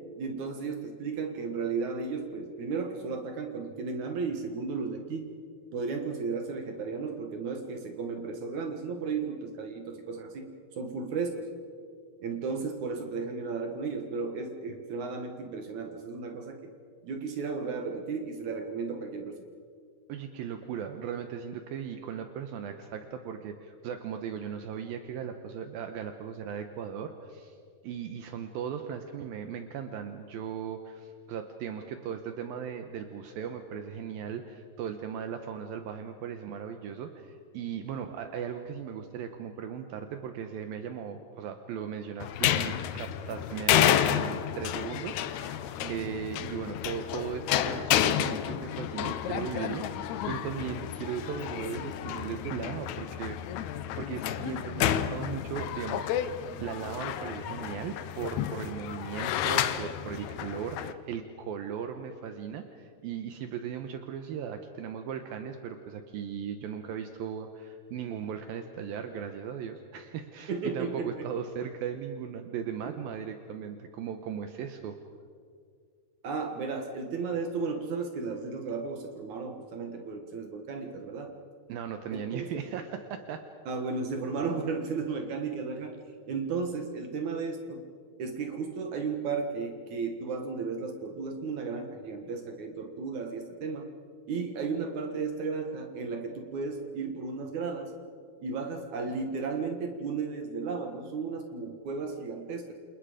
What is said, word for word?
Y entonces ellos te explican que en realidad ellos, pues, primero que solo atacan cuando tienen hambre y segundo los de aquí podrían considerarse vegetarianos porque no es que se comen presas grandes, sino por ahí son pescaditos y cosas así, son full frescos. Entonces por eso te dejan ir a nadar con ellos, pero es extremadamente impresionante. Es una cosa que yo quisiera volver a repetir y se la recomiendo a cualquier persona. Oye, qué locura. Realmente siento que viví con la persona exacta porque, o sea, como te digo, yo no sabía que Galápagos, era- Galápagos era de Ecuador y, y son todos los planes que a mí me, me encantan. Yo, o sea, digamos que todo este tema de, del buceo me parece genial, todo el tema de la fauna salvaje me parece maravilloso. Y bueno, ha- hay algo que sí me gustaría como preguntarte porque se me llamó, o sea, lo mencionaste, captaste mi atención en tres segundos. Eh, y bueno, todo, todo esto me fascina el ser humano, pero también quiero saber de tu lado, porque, porque siento que me gusta mucho, digamos, Ok, la lava me parece genial por, por el movimiento, por, por el calor, el color me fascina y, y siempre he tenido mucha curiosidad. Aquí tenemos volcanes, pero pues aquí yo nunca he visto ningún volcán estallar, gracias a Dios, y tampoco he estado cerca de ninguna, de, de magma directamente. ¿Cómo, cómo es eso? Ah, verás, el tema de esto, bueno, tú sabes que las Islas Galápagos se formaron justamente por erupciones volcánicas, ¿verdad? No, no tenía ni Entonces, idea. ah, bueno, se formaron por erupciones volcánicas, ajá. Entonces, el tema de esto es que justo hay un parque que tú vas donde ves las tortugas, como una granja gigantesca que hay tortugas y este tema, y hay una parte de esta granja en la que tú puedes ir por unas gradas y bajas a literalmente túneles de lava, ¿no? Son unas como cuevas gigantescas.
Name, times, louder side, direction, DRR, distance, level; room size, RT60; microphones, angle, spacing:
voice 1, 0.2-5.3 5.7-10.5 10.8-11.5 12.2-16.7 17.0-19.4 45.8-46.1 70.5-71.1 72.9-73.0 76.2-81.3 82.1-82.6 83.7-86.0 86.3-87.8 88.2-93.9 94.3-97.9 98.4-102.7, right 4 dB, 60° right, 4 dB, 2.5 m, -34 dB
voice 2, 20.1-27.6 27.8-53.4 54.0-56.2 56.6-75.0 81.7-83.4, right 8 dB, 75° right, 7 dB, 2.6 m, -37 dB
sound 1, 42.2-60.9, left 10 dB, 85° left, 1.6 m, -30 dB
28.5 x 28.0 x 5.1 m, 2.2 s
omnidirectional pair, 4.5 m